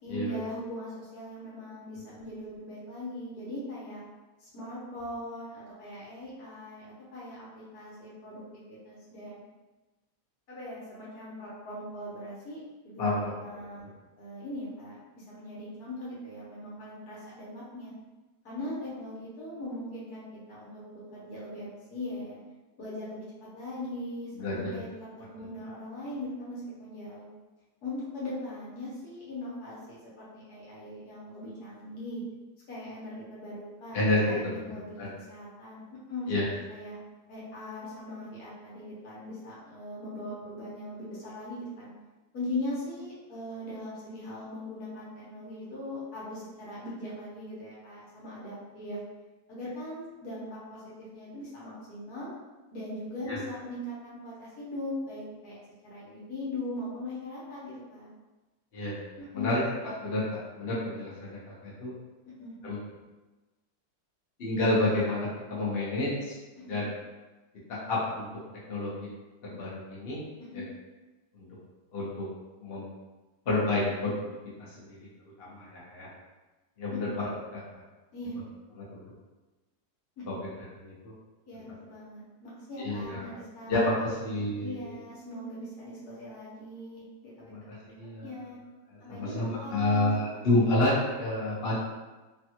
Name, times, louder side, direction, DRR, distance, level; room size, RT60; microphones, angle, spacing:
voice 1, 0.0-4.0 4.4-6.9 7.1-9.4 10.5-13.9 14.2-17.9 18.4-22.4 22.8-23.2 23.5-27.2 27.8-32.2 32.7-34.0 34.3-35.8 36.1-36.3 36.7-37.0 37.3-41.9 42.3-49.0 49.5-52.3 52.7-55.6 55.8-58.1 59.2-59.5 62.4-62.5 66.6-66.7 70.4-70.6 76.9-77.0 78.1-78.3 80.2-80.3 81.5-87.5 88.2-88.6 89.0-90.4 90.7-90.8, left 1 dB, 65° left, -8 dB, 1.4 m, -40 dB
voice 2, 13.0-13.3 13.8-13.9 24.4-24.8 33.9-34.5 35.0-35.1 36.3-36.5 53.3-53.4 58.7-61.9 62.6-62.8 64.4-66.4 66.7-66.9 67.7-68.3 68.7-69.1 69.4-70.2 70.5-70.6 71.9-72.3 72.6-72.8 73.5-74.2 74.6-75.1 75.4-76.1 76.8-77.6 78.8-79.0 80.3-80.4 80.8-81.1 82.8-83.2 83.7-84.8 87.4-88.3 88.9-91.8, left 1 dB, 45° left, -8 dB, 0.9 m, -29 dB
3.4 x 2.4 x 2.8 m, 1.2 s
omnidirectional pair, 1.9 m